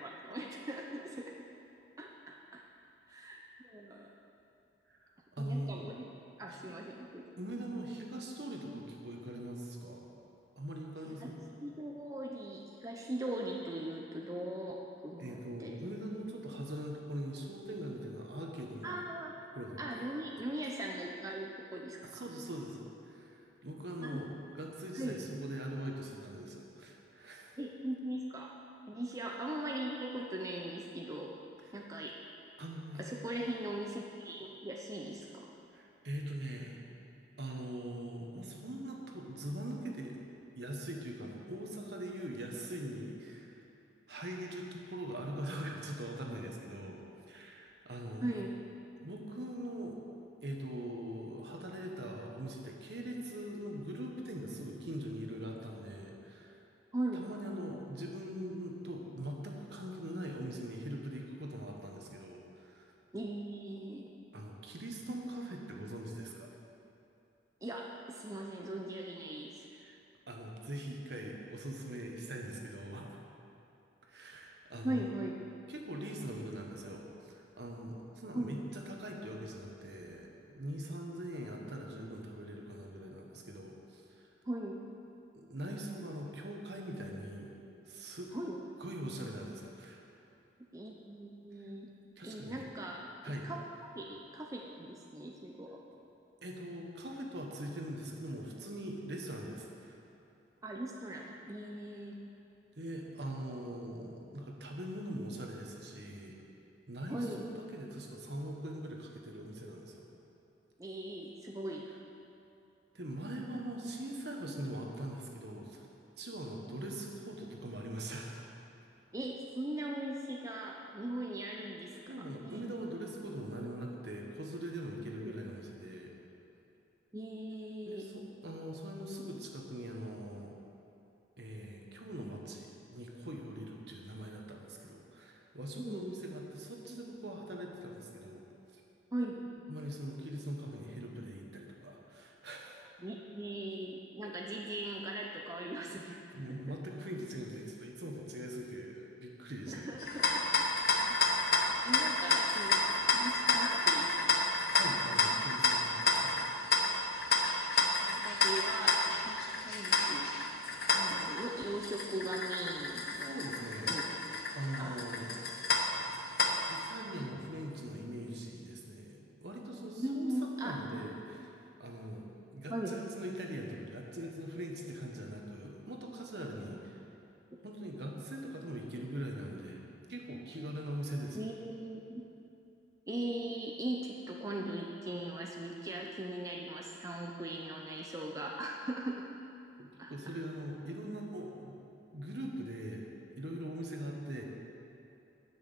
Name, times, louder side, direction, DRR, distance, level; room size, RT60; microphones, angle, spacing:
voice 1, 0.0-1.3 2.0-2.6 3.1-4.1 5.4-6.0 6.4-7.3 11.1-11.3 11.6-15.7 18.8-19.3 19.8-22.2 24.0-24.2 24.9-25.2 27.6-28.5 28.9-31.3 31.7-32.2 33.0-35.5 48.2-48.5 56.9-57.2 63.1-64.1 67.6-69.6 74.8-75.4 78.3-78.6 84.5-84.8 88.3-88.6 90.7-91.9 92.2-93.6 93.9-95.8 100.6-102.2 107.1-107.5 110.8-111.8 119.1-122.0 122.4-122.7 123.0-123.1 125.1-125.3 127.1-128.1 135.8-136.1 139.1-139.7 143.0-146.2 149.7-150.7 151.8-152.8 153.1-154.5 158.0-159.0 159.2-159.4 159.6-160.3 160.9-163.4 163.9-164.1 164.8-165.0 169.9-171.0 172.7-173.0 181.3-182.2 183.1-189.2 190.0-190.1 191.0-191.1, right 1 dB, 20° right, -1 dB, 0.6 m, -40 dB
voice 2, 5.4-5.9 6.5-6.6 7.4-10.1 10.6-11.4 15.2-19.1 19.5-20.1 22.0-27.6 31.6-31.8 32.6-33.1 35.7-36.8 37.4-40.2 40.6-43.6 44.1-47.0 47.3-48.3 49.0-50.0 50.4-56.6 57.1-62.8 64.3-66.5 69.6-70.0 70.3-73.1 74.1-75.1 75.7-84.2 85.3-87.5 87.9-88.3 88.8-90.0 92.2-92.6 93.2-93.5 96.4-100.0 101.9-102.1 102.8-106.4 106.9-110.1 112.9-115.9 116.2-118.4 122.1-126.1 127.8-130.5 131.4-138.4 138.7-138.8 139.7-142.8 146.3-150.0 151.4-151.8 154.7-156.4 163.2-163.9 164.5-165.3 166.7-172.3 172.5-177.1 177.6-179.8 180.1-181.5 189.8-191.8 192.1-193.0 193.4-194.4, right 1 dB, 65° right, 0 dB, 1.3 m, -42 dB
sound 1, 150.0-166.9, left 3 dB, 55° left, 0.9 m, -31 dB
10.5 x 6.3 x 7.1 m, 2.7 s
head